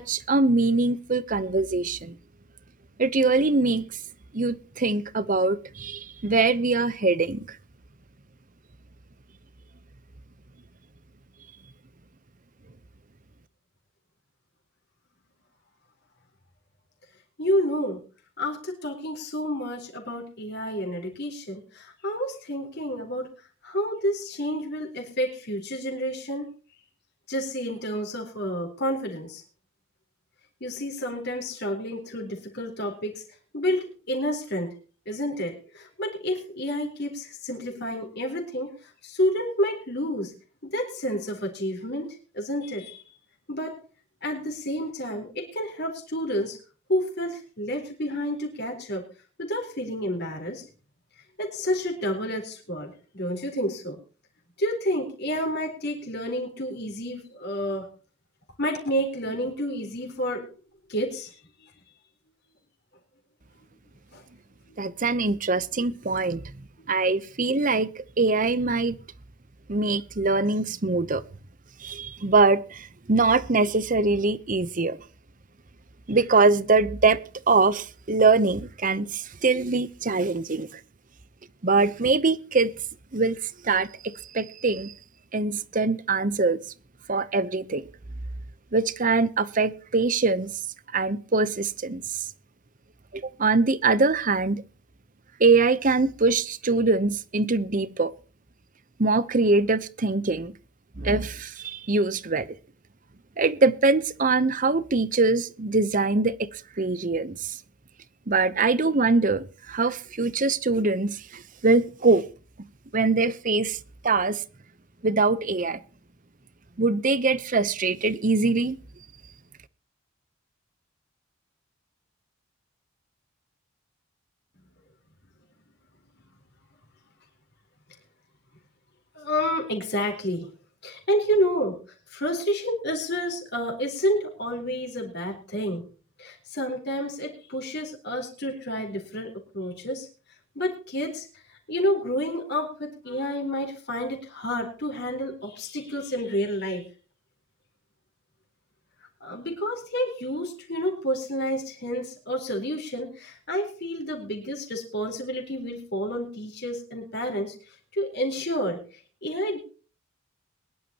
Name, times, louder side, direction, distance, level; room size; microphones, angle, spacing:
voice 1, 0.0-2.1 3.0-3.8 4.3-7.6 64.8-66.4 66.9-69.0 69.7-71.2 71.8-75.0 76.1-77.2 77.5-80.7 81.6-82.7 83.1-83.4 83.6-84.9 85.3-86.6 87.1-87.8 88.7-90.5 90.9-92.0 93.1-94.6 95.4-98.1 99.0-100.5 101.0-102.5 103.4-107.6 108.3-112.3 112.9-113.8 114.0-114.4 115.0-115.8 116.8-118.8, right 3 dB, 40° right, 0.9 m, -23 dB
voice 2, 17.4-18.0 18.4-23.3 23.6-26.5 27.3-29.4 30.6-33.2 33.5-34.7 35.1-40.3 40.6-42.1 42.3-43.0 43.5-43.8 44.2-46.6 46.9-49.0 49.4-50.6 51.4-54.0 54.6-57.9 58.6-60.5 60.9-61.7 64.1-64.2 129.1-130.5 130.8-131.8 132.1-135.8 136.2-140.1 140.6-146.9 149.2-159.6, equal, 50° left, 4.2 m, -29 dB
22.5 x 11.5 x 3.0 m
head